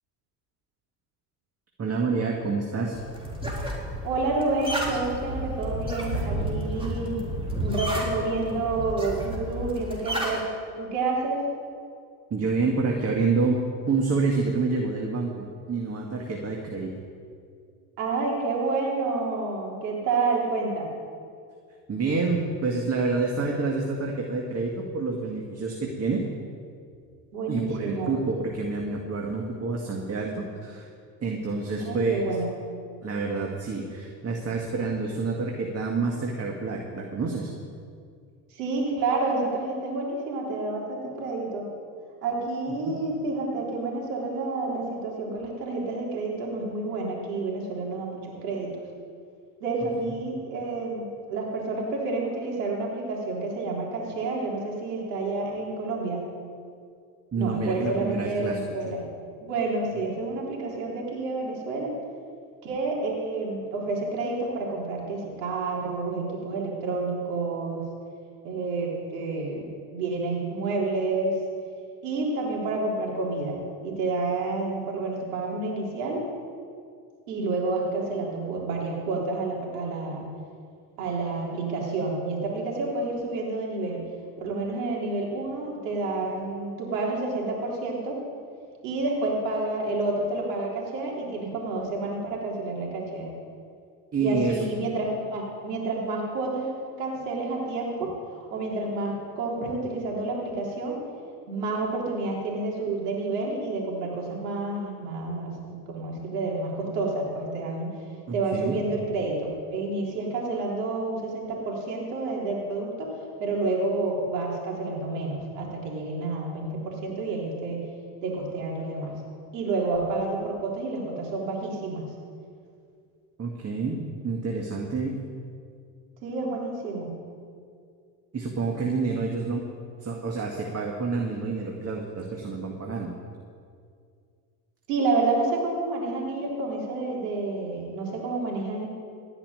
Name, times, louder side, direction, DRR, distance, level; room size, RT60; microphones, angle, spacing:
voice 1, 1.8-3.0 12.3-13.6 13.9-16.9 21.9-26.2 27.5-30.9 31.2-32.3 33.0-37.5 42.9-43.0 50.0-50.2 57.3-58.6 94.1-94.6 108.3-108.8 123.4-125.2 128.3-129.6 130.0-133.1, right 4 dB, 30° right, 0 dB, 2.1 m, -28 dB
sound 1, 2.9-10.4, equal, 10° right, 3.7 m, -31 dB
voice 2, 4.0-7.2 7.6-10.5 10.8-11.5 18.0-20.9 27.3-28.1 31.8-32.5 38.5-41.7 42.2-48.7 49.6-56.2 57.4-59.1 59.4-61.9 62.6-67.8 68.4-71.4 72.0-76.2 77.3-80.3 81.0-84.0 84.4-88.2 88.8-93.3 94.2-96.7 97.0-101.0 101.5-107.9 108.3-113.1 113.4-117.8 118.2-119.1 119.5-122.1 126.2-127.1 134.9-138.9, right 3 dB, 90° right, -3 dB, 3.8 m, -29 dB
18.0 x 6.0 x 9.8 m, 2.2 s
supercardioid pair, 85°, 45 cm